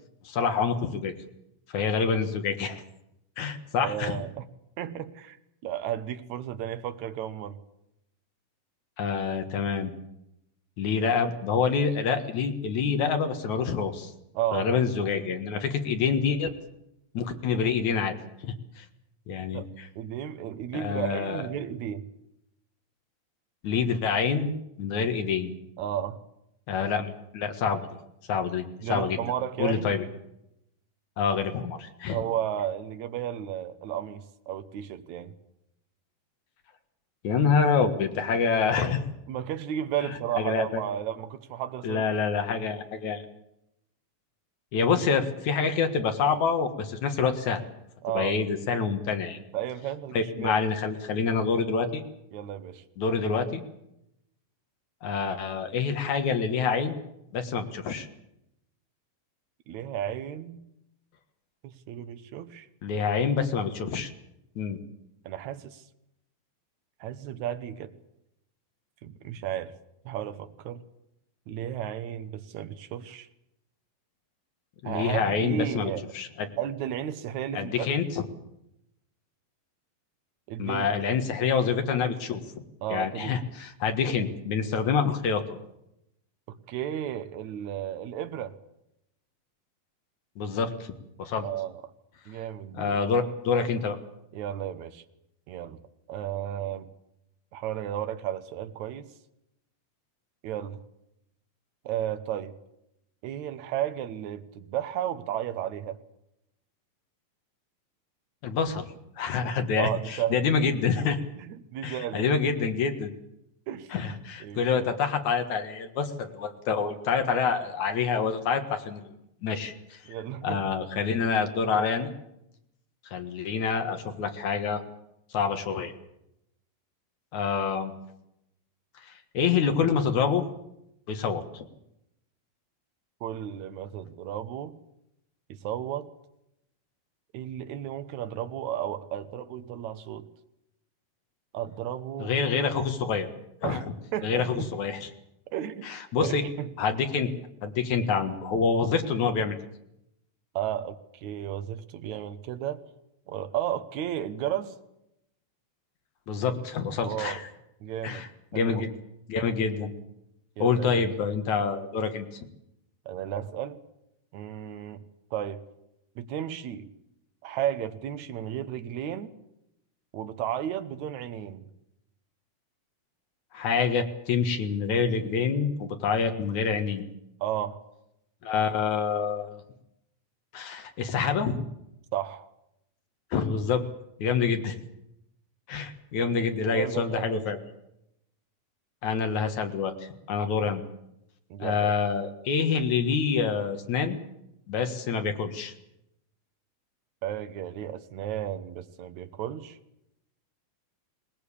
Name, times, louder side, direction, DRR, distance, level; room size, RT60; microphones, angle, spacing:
voice 1, 0.2-1.1 1.7-2.8 3.4-4.2 9.0-9.9 10.8-14.1 14.5-16.5 17.1-18.2 18.4-18.8 19.3-19.9 20.7-21.4 23.6-25.5 26.7-27.9 28.3-29.2 29.6-30.0 31.2-32.2 37.2-39.0 40.0-40.8 41.8-43.2 44.7-47.6 48.1-49.4 50.1-52.0 53.0-53.6 55.0-57.0 57.3-58.1 62.8-64.1 64.6-64.8 74.8-76.5 77.5-78.3 80.6-82.4 82.9-85.6 90.4-90.9 91.2-91.5 92.7-94.0 108.4-108.9 109.2-111.2 111.8-113.1 113.9-119.1 119.4-120.0 120.4-122.1 123.1-124.8 125.3-125.9 127.3-127.9 129.0-130.4 131.1-131.6 142.2-143.3 143.6-143.8 144.2-145.0 145.8-146.4 146.8-147.3 147.6-149.6 156.3-157.5 158.0-158.9 159.3-159.9 160.6-162.3 173.5-177.0 178.4-179.6 180.5-181.6 183.3-183.8 184.2-184.8 185.7-187.6 189.0-190.8 191.6-194.2 194.7-195.7, left 6 dB, 60° left, 7 dB, 2.8 m, -27 dB
voice 2, 3.8-4.5 4.8-5.4 5.6-7.6 14.3-14.7 19.5-19.7 20.0-22.1 25.8-26.2 28.8-29.9 32.1-35.3 39.3-42.0 48.0-48.4 49.5-50.6 52.3-52.8 59.7-60.6 61.6-62.7 65.2-65.8 67.0-67.9 69.0-69.7 70.1-70.8 71.5-73.3 74.8-76.0 76.6-77.9 80.5-80.9 82.8-83.3 84.1-84.2 86.5-88.5 91.4-91.9 92.3-93.0 94.3-95.0 95.5-95.8 96.1-96.9 97.5-99.1 100.4-100.8 101.8-102.5 103.2-106.0 109.8-110.6 111.3-112.6 113.7-113.9 114.4-114.9 120.1-120.6 133.2-134.8 135.5-136.1 137.3-140.3 141.5-142.3 143.6-143.9 144.1-144.7 145.5-145.9 146.2-146.7 150.5-151.0 151.2-152.8 153.3-154.8 157.0-157.4 157.8-158.2 158.5-158.9 160.6-161.0 163.1-163.8 164.3-165.0 165.3-165.6 166.2-166.9 167.4-169.3 170.1-171.7 177.4-177.8 182.1-182.5 186.7-187.5 191.5-191.9 197.2-199.8, right 11 dB, 65° right, 10 dB, 2.2 m, -33 dB
21.0 x 19.5 x 8.5 m, 0.82 s
omnidirectional pair, 4.0 m